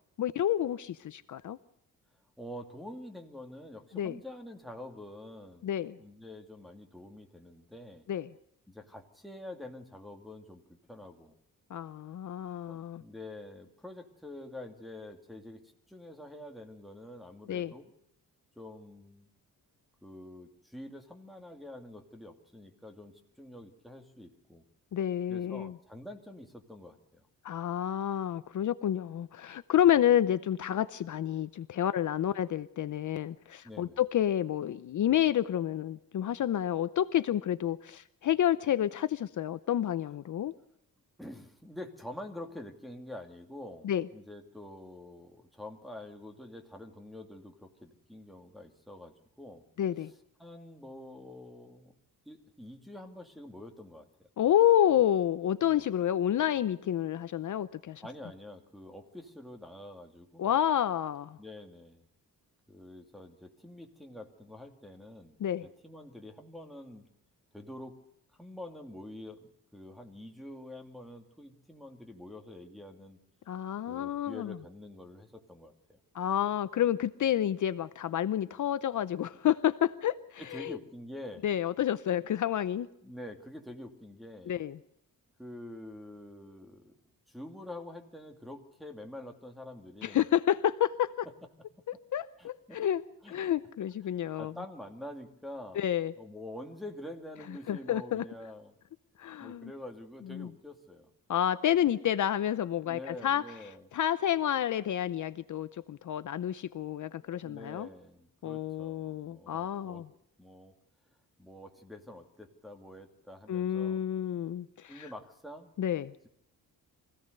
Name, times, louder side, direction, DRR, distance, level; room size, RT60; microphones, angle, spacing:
voice 1, 0.2-1.6 3.9-4.2 5.6-6.0 8.1-8.3 11.7-13.0 17.5-17.7 24.9-25.7 27.4-40.5 43.8-44.1 49.8-50.1 54.4-58.0 60.4-61.4 65.4-65.7 73.5-74.5 76.1-80.8 81.4-82.9 84.5-84.8 90.0-91.3 91.9-93.0 93.3-94.5 95.8-96.1 97.7-98.2 99.2-99.7 100.3-100.5 101.3-103.4 103.9-107.9 108.4-110.1 113.5-115.1 115.8-116.1, left 10 dB, 55° left, 14 dB, 0.7 m, -29 dB
voice 2, 2.4-8.1 8.7-11.3 12.7-15.6 15.9-17.9 18.6-19.3 20.0-24.6 25.3-27.3 33.6-34.0 41.2-49.6 50.4-51.9 52.2-54.1 55.7-56.0 58.0-60.5 61.4-62.0 62.7-65.4 65.8-67.1 67.5-68.0 68.3-73.2 73.9-76.0 80.4-81.5 83.0-84.6 85.4-86.9 87.3-90.3 92.4-92.8 93.2-93.3 94.4-95.9 96.2-98.7 99.4-101.1 102.8-103.9 107.3-110.0 110.4-110.7 111.4-114.0 114.9-115.7, left 1 dB, ahead, 2 dB, 2.4 m, -46 dB
24.5 x 16.5 x 6.6 m, 0.78 s
wide cardioid pair, 140°, 35 cm